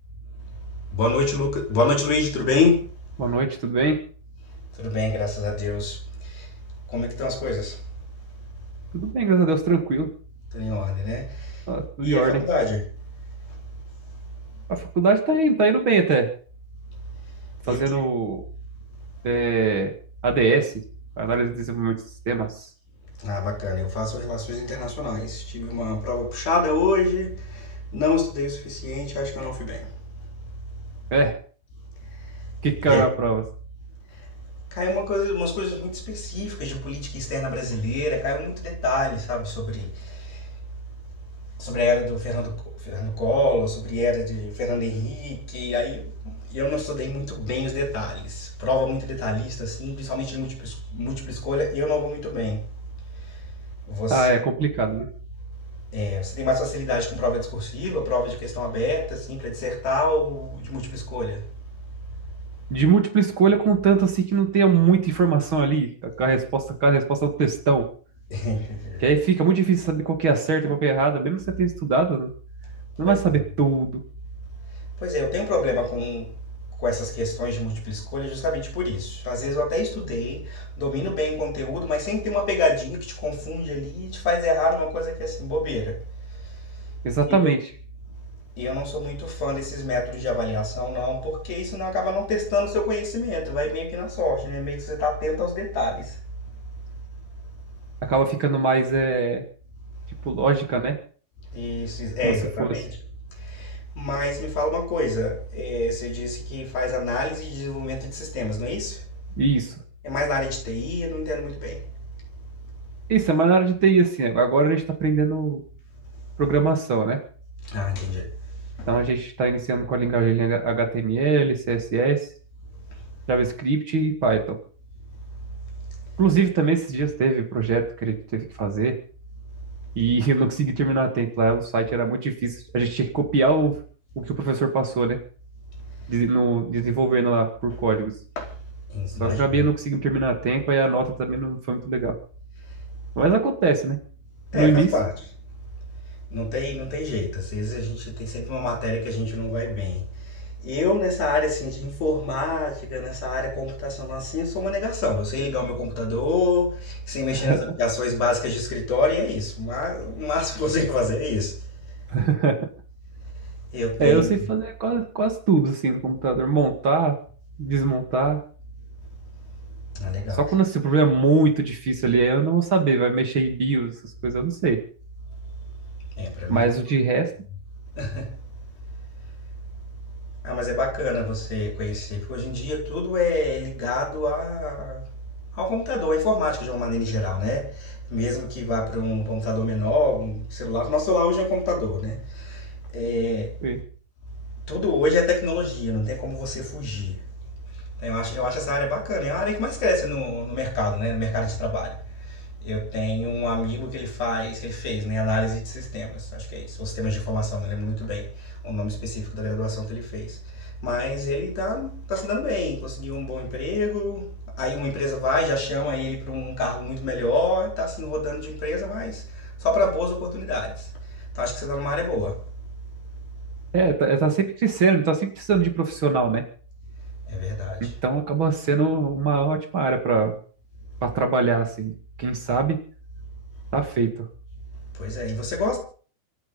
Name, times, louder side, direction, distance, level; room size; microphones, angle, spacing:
voice 1, 0.9-2.8 4.8-6.0 6.3-6.5 6.9-7.8 10.5-11.5 12.0-12.8 17.7-17.9 23.2-29.9 32.8-33.0 34.7-40.2 41.6-42.5 42.9-52.6 53.9-54.3 55.9-61.4 68.3-69.0 73.0-73.2 75.0-76.3 76.8-86.0 87.3-87.5 88.6-96.1 101.5-102.8 103.5-103.7 104.0-109.0 110.0-111.8 117.7-118.3 118.8-118.9 138.4-138.5 138.9-139.6 144.5-145.1 146.3-150.0 150.6-161.5 163.7-164.4 170.0-170.4 176.2-176.7 178.0-178.3 180.4-185.0 185.6-192.6 192.9-193.5 194.7-197.2 198.0-201.9 202.6-208.3 208.6-210.4 210.8-214.3 214.6-219.2 219.6-220.9 221.4-222.4 227.3-227.9 235.0-235.8, left 2 dB, 60° left, 6.5 m, -26 dB
voice 2, 3.2-4.0 8.9-10.1 11.7-12.4 14.7-16.3 17.7-18.4 19.2-19.9 20.2-20.7 21.2-22.7 31.1-31.4 32.6-33.4 54.1-55.1 62.7-67.9 69.0-72.3 73.0-74.0 87.0-87.6 98.0-99.4 100.2-101.0 102.2-102.3 102.6-102.8 109.4-109.7 113.1-115.6 116.4-117.2 118.9-122.3 123.3-124.6 126.2-129.0 129.9-133.8 134.1-135.2 136.1-138.1 139.2-142.2 143.1-144.0 144.5-144.9 157.3-157.6 162.1-162.7 164.0-167.2 167.6-168.4 170.3-173.9 174.2-174.8 176.5-177.3 193.6-193.8 223.7-226.4 227.8-230.4 231.0-231.9 232.2-232.8 233.7-234.3, right 4 dB, 45° right, 1.6 m, -22 dB
26.0 x 9.2 x 5.5 m
omnidirectional pair, 5.6 m